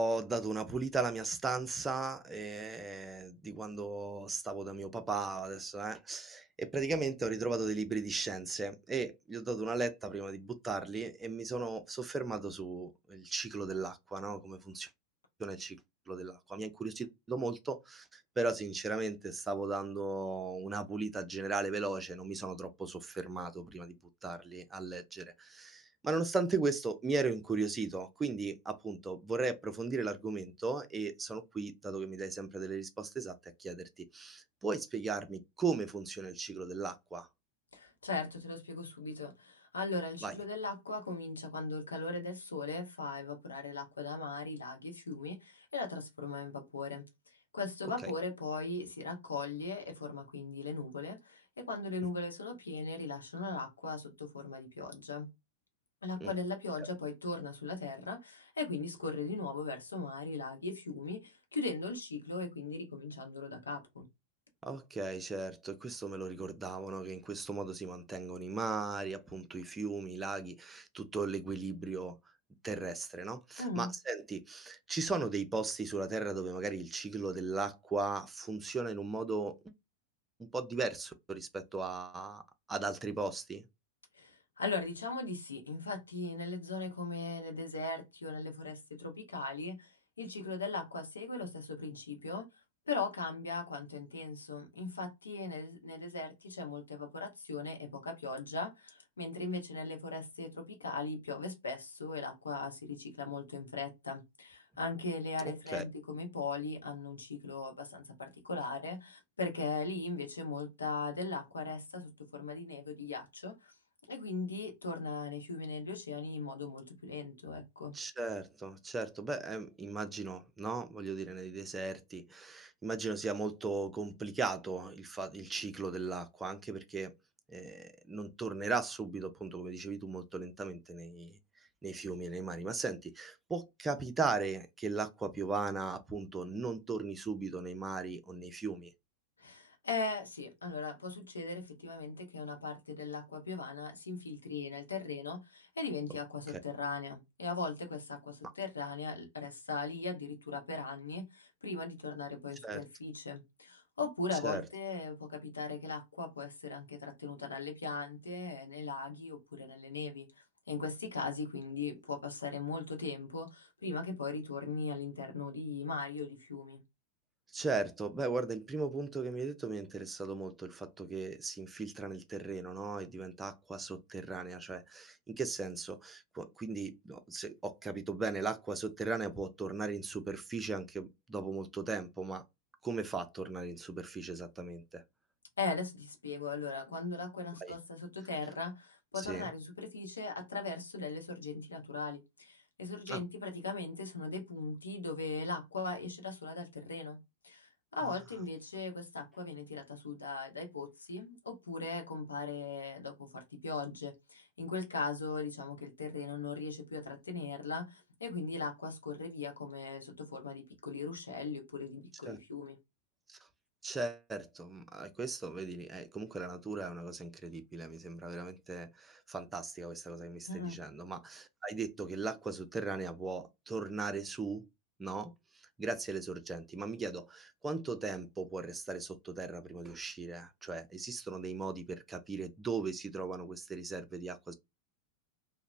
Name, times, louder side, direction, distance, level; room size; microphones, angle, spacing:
voice 1, 0.0-14.9 15.4-15.8 16.1-24.0 24.2-37.3 40.2-40.3 48.0-48.1 56.2-56.3 64.6-72.2 72.6-79.6 80.4-82.4 82.7-83.7 105.4-105.8 117.9-127.1 127.5-131.4 131.8-138.9 152.6-152.8 154.4-154.6 167.5-182.4 182.8-185.0 187.6-187.7 189.2-189.5 193.1-193.2 212.3-212.4 213.3-213.4 213.8-224.7 225.0-225.3 225.8-234.5, right 3 dB, 15° right, 0.4 m, -37 dB
voice 2, 37.7-47.0 47.5-55.3 56.0-64.1 73.6-73.9 84.2-92.5 92.9-113.7 114.1-117.9 139.4-160.3 160.7-166.8 185.6-212.8 220.5-220.8, left 4 dB, 75° left, 0.6 m, -39 dB
2.8 x 2.0 x 2.3 m
figure-of-eight pair, 90°, 0 cm